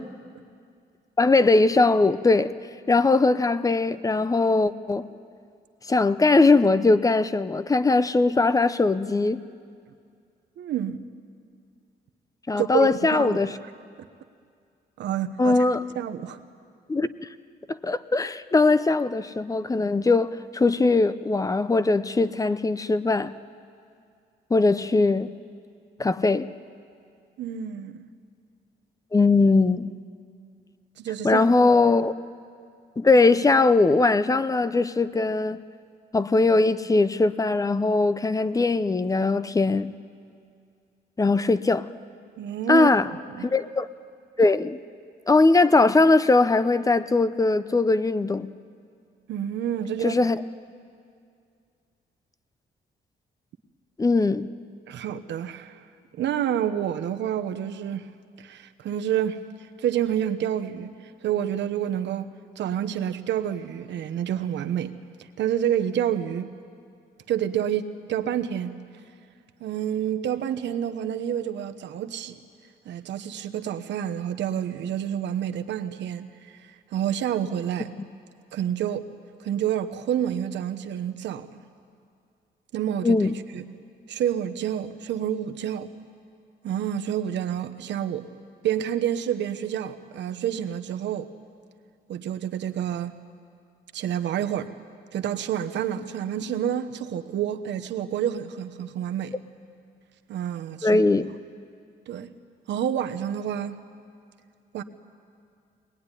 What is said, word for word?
完美的一上午，对，然后喝咖啡，然后想干什么就干什么，看看书，刷刷手机，嗯，然后到了下午的时候，啊，好像下午，到了下午的时候，可能就出去玩，或者去餐厅吃饭，或者去咖啡。嗯嗯，这就是然后对下午晚上呢，就是跟好朋友一起吃饭，然后看看电影，聊聊天，然后睡觉啊，还没做，对，哦，应该早上的时候还会再做个做个运动，嗯，这就是很嗯好的。那我的话，我就是可能是最近很想钓鱼，所以我觉得如果能够早上起来去钓个鱼，哎，那就很完美。但是这个一钓鱼就得钓一钓半天，嗯，钓半天的话，那就意味着我要早起，哎，早起吃个早饭，然后钓个鱼，这就是完美的半天。然后下午回来，可能就可能就有点困了，因为早上起得很早，那么我就得嗯去睡会儿觉，睡会儿午觉，啊，睡会儿午觉，然后下午边看电视边睡觉，啊，睡醒了之后，我就这个这个起来玩一会儿，就到吃晚饭了。吃晚饭吃什么呢？吃火锅，哎，吃火锅就很很很很完美，啊，吃火锅，所以对。然后晚上的话，晚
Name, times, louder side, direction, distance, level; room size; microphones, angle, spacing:
voice 1, 1.2-2.5 2.9-5.1 5.9-9.4 12.5-13.6 15.4-15.8 16.9-17.1 17.7-23.3 24.5-25.3 26.0-26.5 29.1-29.9 31.2-32.1 33.0-35.6 36.1-39.9 41.2-41.9 42.7-43.1 43.4-43.9 44.4-44.8 45.3-48.5 50.0-50.4 54.0-54.5 83.0-83.3 100.8-101.3, left 3 dB, 20° left, 0.7 m, -20 dB
voice 2, 10.6-11.0 12.6-13.4 14.0-14.1 15.0-15.6 15.9-16.4 27.4-28.1 31.0-31.4 42.4-42.9 43.3-43.5 49.3-50.2 54.9-55.8 56.1-58.1 58.4-59.4 59.8-60.9 61.2-62.3 62.6-64.9 65.4-66.5 67.3-68.8 69.6-72.4 72.8-77.9 78.5-79.1 79.4-81.5 82.7-83.2 83.5-83.6 84.1-86.0 86.6-88.3 88.6-91.3 92.1-93.2 93.9-94.7 95.1-99.3 100.3-101.0 102.1-102.3 102.7-103.8 104.7-104.8, right 10 dB, 85° right, 1.1 m, -28 dB
23.0 x 20.0 x 9.9 m
cardioid pair, 110°, 18 cm